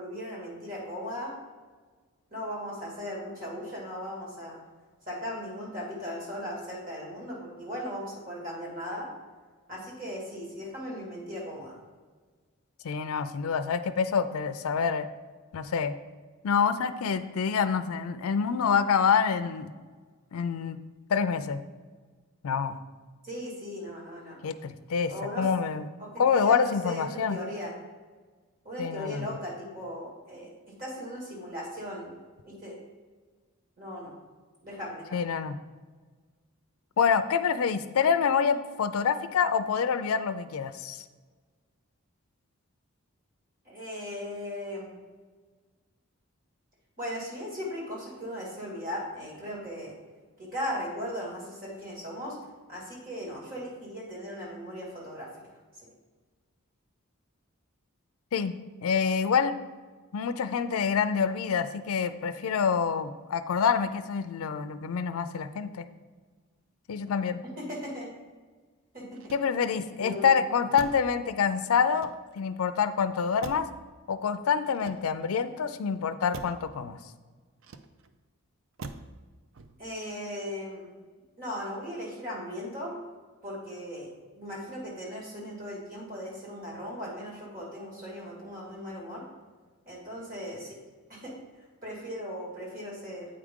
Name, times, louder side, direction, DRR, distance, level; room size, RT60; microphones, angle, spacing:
voice 1, 0.0-1.3 2.3-4.6 5.1-9.1 9.7-11.8 23.2-24.4 25.1-25.5 26.0-27.7 28.6-30.5 30.8-32.1 32.4-32.8 33.8-34.1 34.6-35.2 43.7-45.0 47.0-49.9 50.4-52.4 52.7-55.3 67.6-68.1 68.9-69.2 70.0-70.3 79.8-81.0 81.4-83.0 83.4-89.2 89.9-90.8 91.1-91.3 91.8-93.3, equal, 40° right, -4 dB, 2.1 m, -38 dB
voice 2, 12.8-15.1 15.5-15.9 16.4-19.7 20.3-20.8 21.1-21.6 22.4-22.8 24.4-25.1 25.4-25.8 26.2-27.4 28.8-29.4 35.1-35.6 37.0-41.0 58.3-58.5 58.8-59.5 60.1-65.8 66.9-67.4 69.3-72.1 72.4-73.7 74.1-77.0, left 6 dB, 80° left, 11 dB, 0.4 m, -26 dB
Motor vehicle (road), 69.1-69.9 70.7-71.2 71.9-72.5 73.4-73.9 74.6-75.4 76.3-76.7 77.6-78.2 78.8-79.2 79.5-80.0, right 3 dB, 60° right, 0.4 m, -44 dB
8.5 x 4.8 x 3.6 m, 1.4 s
head